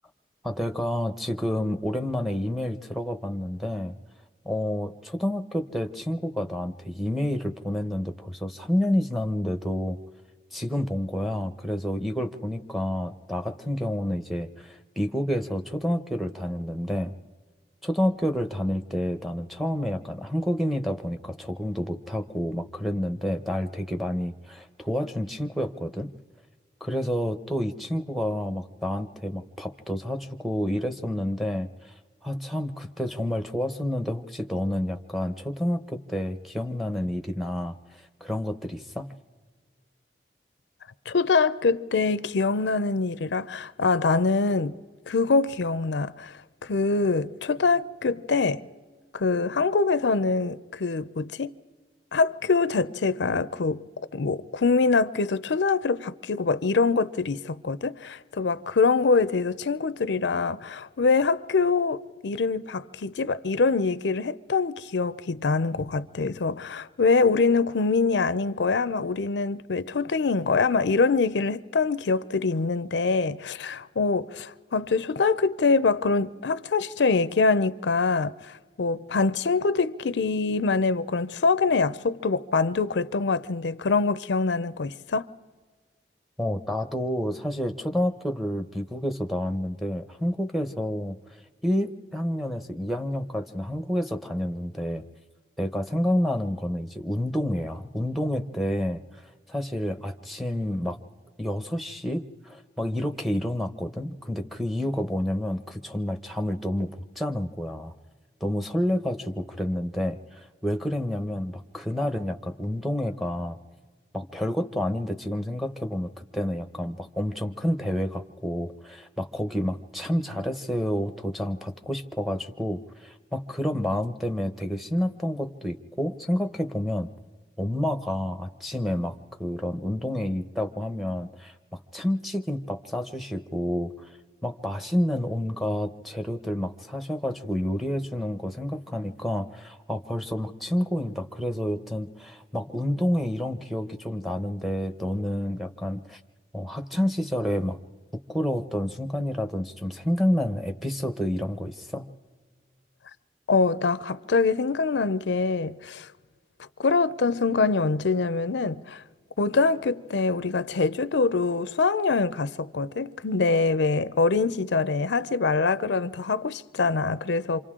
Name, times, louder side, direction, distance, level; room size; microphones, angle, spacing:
voice 1, 0.4-4.0 4.4-10.0 10.5-17.1 17.8-26.1 26.8-31.9 32.2-39.1 86.4-91.2 91.6-95.0 95.6-101.0 101.4-107.9 108.4-113.6 114.1-127.1 127.6-134.1 134.4-146.2 146.5-147.8 148.3-152.1, left 1 dB, ahead, 0.8 m, -29 dB
voice 2, 41.1-44.7 45.1-48.7 49.1-51.5 52.1-53.9 54.1-85.3 153.5-156.1 156.8-159.0 159.4-167.6, left 4 dB, 80° left, 0.5 m, -24 dB
28.0 x 26.0 x 3.7 m
head